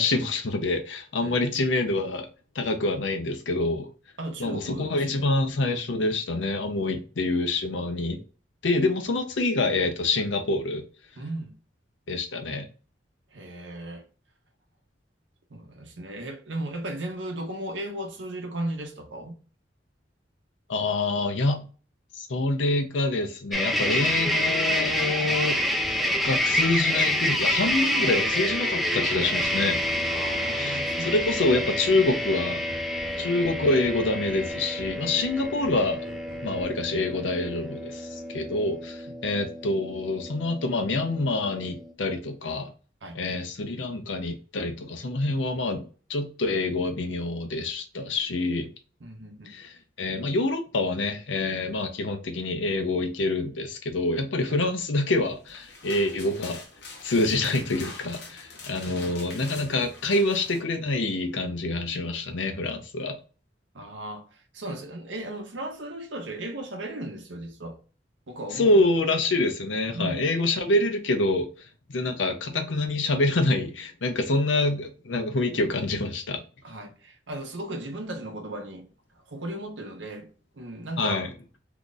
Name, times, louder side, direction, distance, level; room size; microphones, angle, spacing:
voice 1, 0.0-2.3 2.5-3.9 4.4-8.2 8.6-10.8 12.1-12.7 20.7-21.7 22.1-25.6 26.2-29.8 30.6-30.8 31.0-32.6 33.2-36.1 36.4-42.7 43.1-45.8 46.1-48.7 49.5-56.6 57.0-63.2 68.6-71.5 71.9-76.4 81.0-81.3, left 2 dB, 90° left, 0.7 m, -26 dB
voice 2, 4.2-5.2 11.2-11.6 13.3-14.1 15.5-19.4 30.1-31.2 33.0-33.2 39.1-39.2 43.0-43.2 49.0-49.5 58.8-59.1 63.7-67.8 68.3-68.9 69.9-70.3 76.6-80.3 80.5-81.3, right 1 dB, 75° right, 0.9 m, -36 dB
sound 1, 23.5-41.9, left 1 dB, ahead, 0.4 m, -28 dB
sound 2, 24.8-36.7, right 1 dB, 55° right, 1.3 m, -46 dB
sound 3, 55.3-60.6, left 3 dB, 65° left, 0.9 m, -43 dB
2.9 x 2.4 x 3.8 m
head